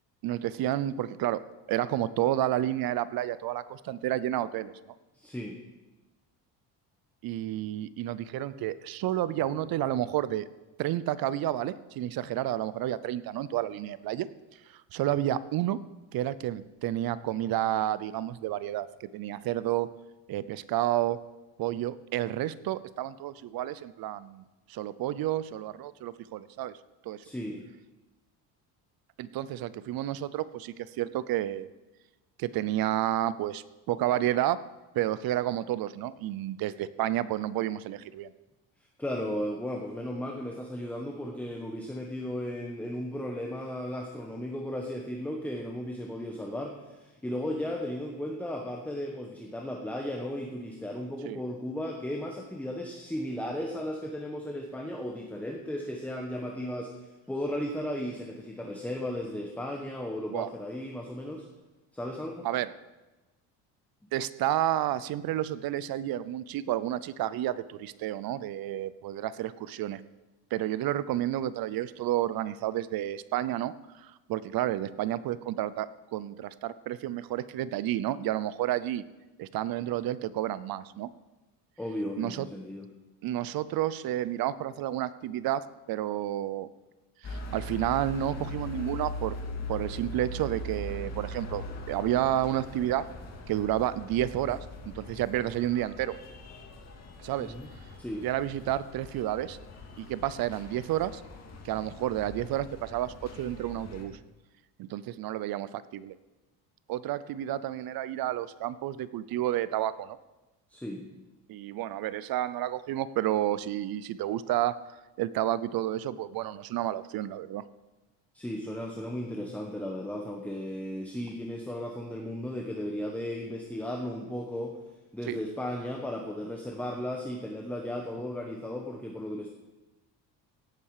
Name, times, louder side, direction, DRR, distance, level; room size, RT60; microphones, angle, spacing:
voice 1, 0.2-1.4 1.7-4.8 7.2-10.5 10.8-14.3 14.9-15.8 16.1-19.9 20.3-21.2 21.6-24.4 24.7-26.8 27.1-27.2 29.2-31.7 32.4-34.6 34.9-38.3 51.2-51.4 60.3-60.5 62.4-62.7 64.1-70.0 70.5-79.0 79.4-81.1 82.2-82.5 83.2-86.7 87.2-89.4 89.7-93.1 93.5-96.2 97.2-97.5 98.2-99.6 100.0-101.2 101.6-104.2 104.8-106.1 106.9-110.2 111.5-114.8 115.2-117.6 125.3-125.4, right 13 dB, 60° right, 17 dB, 0.7 m, -30 dB
voice 2, 5.1-5.6 27.2-27.6 39.0-61.5 61.9-62.5 81.8-82.9 97.5-97.7 98.0-98.2 110.7-111.1 118.3-124.8 125.1-129.5, left 1 dB, 5° left, 2 dB, 1.2 m, -35 dB
sound 1, 87.2-104.0, left 1 dB, 40° left, 2.3 m, -41 dB
17.0 x 8.8 x 4.9 m, 1.1 s
cardioid pair, 130°, 41 cm